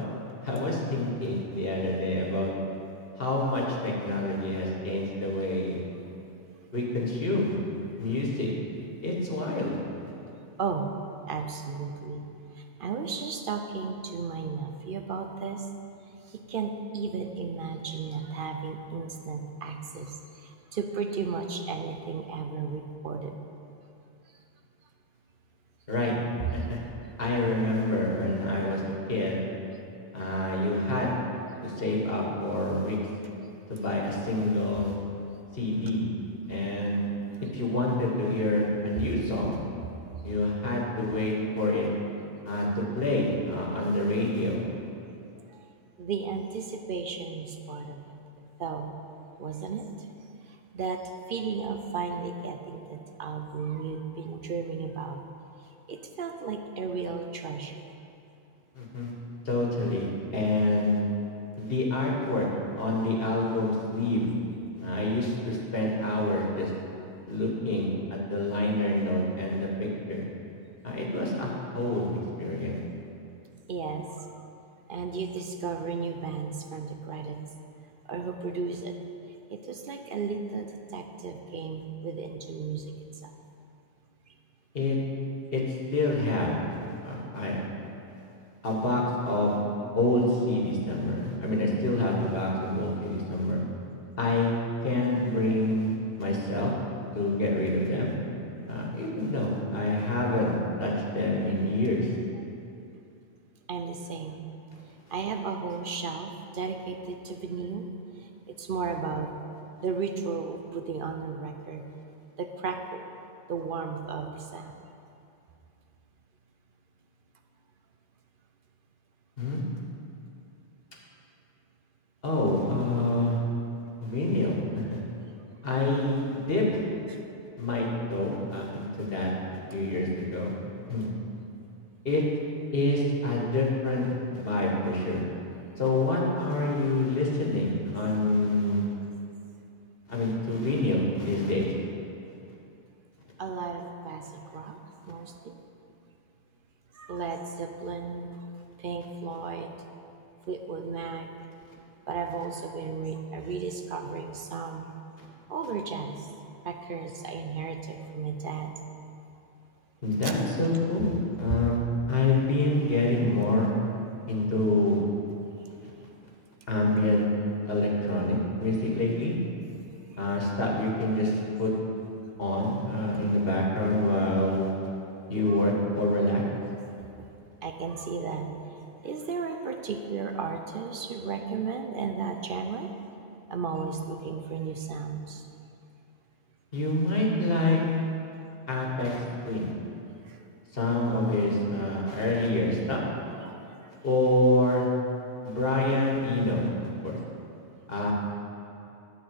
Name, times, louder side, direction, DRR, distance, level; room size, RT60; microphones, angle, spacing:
voice 1, 0.4-2.5 3.2-5.8 6.7-7.5 8.0-8.5 9.0-9.8 25.9-26.1 26.5-26.8 27.2-28.8 29.1-29.4 30.1-31.1 31.6-33.0 33.7-34.9 35.5-36.0 36.5-37.1 37.5-39.6 40.2-41.9 42.5-44.6 58.8-59.1 59.5-60.1 60.3-61.0 61.6-62.5 62.8-64.3 64.8-66.7 67.3-70.2 70.8-72.1 72.4-72.8 84.7-85.0 85.5-85.6 85.9-87.6 88.6-89.6 90.0-93.6 94.2-94.5 94.8-95.9 96.2-96.7 97.2-98.2 98.7-102.1 119.4-119.6 122.2-123.4 124.0-125.0 125.6-126.8 127.6-129.3 129.7-130.5 130.9-131.1 132.1-132.2 132.7-135.2 135.8-138.9 140.1-141.7 155.2-155.3 160.0-161.8 162.1-163.7 164.3-165.0 166.7-167.2 167.6-169.4 170.2-171.3 171.6-171.7 172.4-174.7 175.3-176.4 186.7-188.0 188.7-189.7 190.7-193.0 194.0-194.9 195.4-196.7 197.0-197.2 197.9-198.1, left 2 dB, 55° left, -2 dB, 1.7 m, -27 dB
voice 2, 10.6-10.9 11.3-12.3 12.5-15.6 16.3-23.3 26.4-26.7 45.5-45.6 46.0-48.2 48.6-48.9 49.4-49.9 50.5-55.2 55.9-57.8 73.7-74.2 74.9-77.4 78.1-78.9 79.5-82.9 83.2-83.3 103.7-104.4 105.1-107.9 108.2-109.3 109.8-111.8 112.4-113.1 113.5-114.8 127.1-127.2 143.4-144.8 145.1-145.6 146.9-148.4 148.8-149.8 150.5-151.3 152.1-154.9 155.5-156.3 156.6-158.7 160.2-160.4 170.1-170.2 175.5-175.6 176.8-177.3 177.6-178.5 179.0-182.9 183.5-185.5 190.2-190.4 193.3-193.7, right 5 dB, 55° right, 5 dB, 0.7 m, -34 dB
11.5 x 4.3 x 7.6 m, 2.7 s
omnidirectional pair, 1.2 m